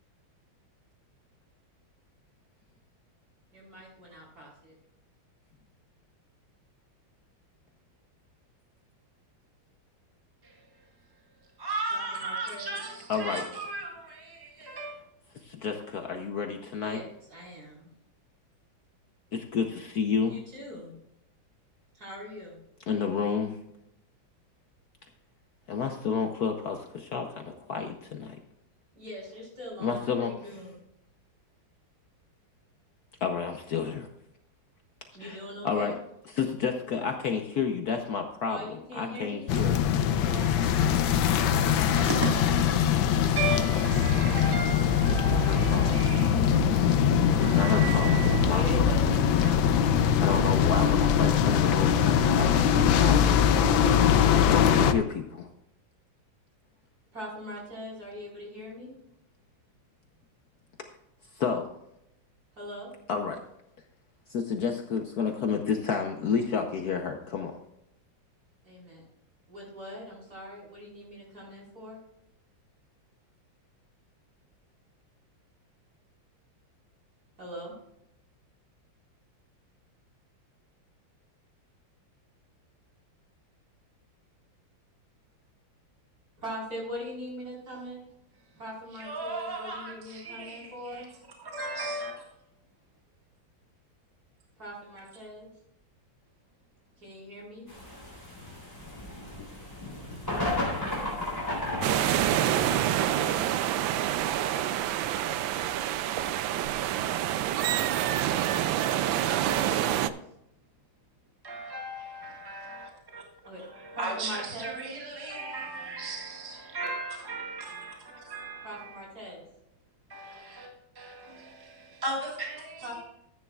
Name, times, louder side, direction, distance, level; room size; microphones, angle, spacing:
voice 1, 3.5-4.8 11.9-12.8 16.8-17.9 20.3-20.9 21.9-22.6 29.0-30.8 35.1-36.0 38.5-41.3 48.5-49.7 57.1-58.9 62.6-62.9 68.6-69.0 69.5-72.0 77.4-77.7 86.4-88.0 88.6-91.1 94.6-95.5 97.0-97.7 102.6-103.5 109.2-110.3 113.4-114.9 118.6-119.4 122.8-123.0, equal, 50° right, 5.1 m, -41 dB
voice 2, 11.6-14.9 41.8-42.4 43.3-47.0 47.3-48.5 89.0-91.0 91.4-92.2 111.4-113.2 113.7-119.0 120.1-120.7 120.9-123.0, right 2 dB, 10° right, 1.5 m, -36 dB
voice 3, 13.1-13.5 15.4-17.0 19.3-20.3 22.9-23.6 25.7-28.4 29.8-30.3 33.2-34.1 35.2-35.4 35.6-35.9 36.3-38.6 39.0-39.8 45.2-46.0 47.4-48.6 50.2-53.2 54.5-55.5 61.4-61.7 63.1-63.4 64.3-67.5, left 6 dB, 60° left, 1.2 m, -30 dB
sound 1, 39.5-54.9, left 8 dB, 80° left, 1.5 m, -22 dB
sound 2, 97.7-103.3, left 1 dB, 10° left, 3.8 m, -34 dB
sound 3, 101.8-110.1, right 11 dB, 80° right, 1.3 m, -27 dB
14.0 x 9.7 x 2.4 m
omnidirectional pair, 2.1 m